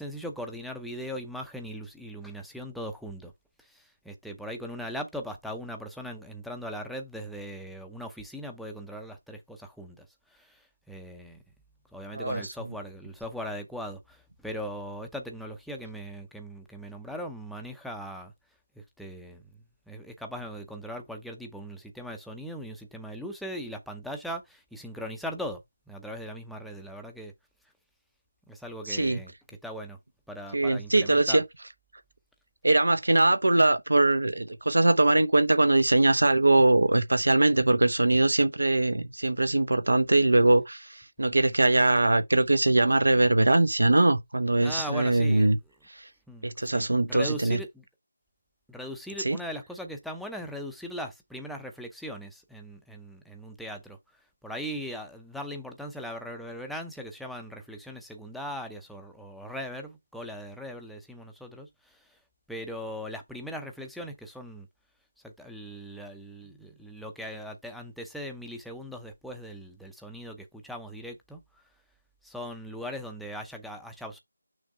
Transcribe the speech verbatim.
sencillo coordinar video, imagen y iluminación todo junto. Este, por ahí con una laptop hasta una persona entrando a la red desde una oficina puede controlar las tres cosas juntas. Eh, obviamente con el software, el software adecuado. Pero esta tecnología que me, que, que me nombraron maneja, este, es, es capaz de controlar cualquier tipo, un sistema de sonido y un sistema de luces y las pantallas y sincronizar todo a través de la misma red. La verdad que es algo que, sí. que está bueno para, para sí, implementar. Era más que nada por la por cosas a tomar en cuenta cuando diseñas algo espacialmente, porque el sonido siempre, siempre es importante y luego no quieres que haya, creo que se llama reverberancia, ¿no? Cuando es, ah, bueno, eh, sí. Estos sí. asuntos. Reducir, reducir ¿Sí? una de las cosas que están buenas es reducir las primeras reflexiones en, en, en un teatro. Por ahí darle importancia a la reverberancia, que se llaman reflexiones secundarias o, o reverb, cola de reverb le decimos nosotros. Pero las primeras reflexiones, que son lo que antecede milisegundos después del, del sonido que escuchamos directo, son lugares donde haya, haya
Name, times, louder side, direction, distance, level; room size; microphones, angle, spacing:
voice 1, 0.0-3.3 3.6-10.1 10.3-11.4 11.9-18.3 18.8-19.4 19.9-25.6 25.9-27.3 28.5-30.0 30.3-31.4 44.6-45.5 46.3-47.8 48.7-54.0 54.4-62.2 62.5-64.7 65.2-71.6 72.2-74.2, equal, ahead, 0.6 m, -39 dB
voice 2, 28.9-29.2 30.5-31.4 32.6-45.6 46.4-47.6 49.2-49.4, right 2 dB, 75° right, 1.0 m, -22 dB
6.4 x 3.4 x 5.3 m
figure-of-eight pair, 165°, 0 cm